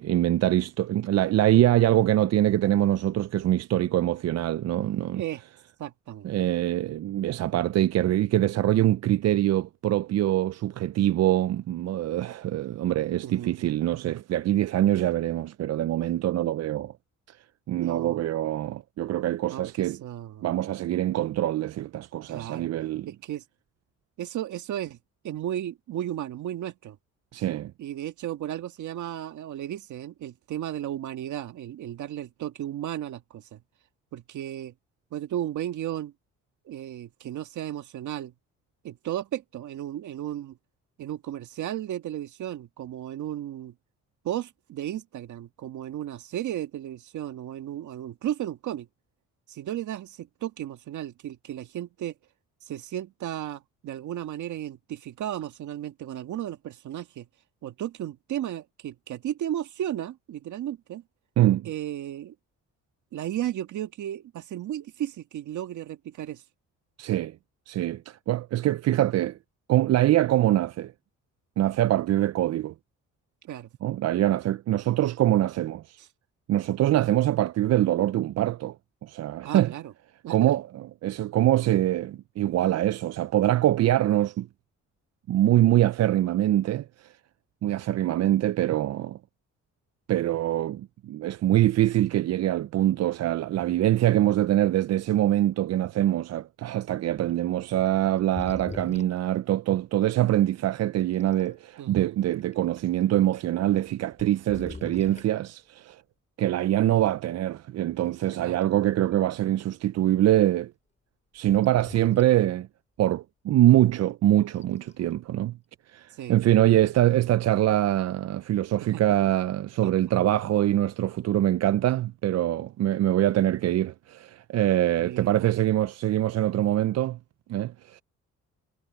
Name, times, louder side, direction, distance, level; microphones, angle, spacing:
voice 1, 0.0-5.2 6.2-16.9 17.3-17.4 17.7-20.0 20.4-23.1 27.3-27.7 61.4-61.7 67.0-67.4 67.7-69.4 69.7-70.9 71.6-72.7 73.8-76.0 76.5-78.7 79.0-79.7 80.3-80.6 81.0-84.5 85.3-87.1 87.6-89.2 90.1-106.0 106.4-110.7 111.3-112.7 113.0-115.6 115.9-127.2 127.5-128.0, right 13 dB, 55° right, 0.5 m, -24 dB
voice 2, 5.8-6.3 13.2-13.6 17.8-18.2 19.5-20.5 22.3-22.7 23.1-23.4 24.2-25.0 25.2-27.0 27.8-33.6 34.1-34.7 35.1-36.1 36.6-38.3 38.8-40.6 41.0-43.7 44.2-48.9 49.5-52.1 52.7-57.3 57.6-61.0 61.6-62.3 63.1-66.4 73.4-73.7 76.0-76.1 79.4-79.9 80.2-80.6 101.8-102.1 108.4-108.6 113.7-113.8 116.2-116.4 118.9-119.0 119.8-119.9 125.0-125.6, right 12 dB, 75° right, 1.8 m, -34 dB
sound 1, 97.2-97.3 98.2-99.3 100.2-100.3 101.0-101.6 102.3-102.5 103.4-103.5 104.1-105.4 107.0-107.2 108.0-108.7 109.0-109.1 111.5-112.4 114.5-115.0, left 3 dB, 25° left, 5.0 m, -43 dB
cardioid pair, 90°, 30 cm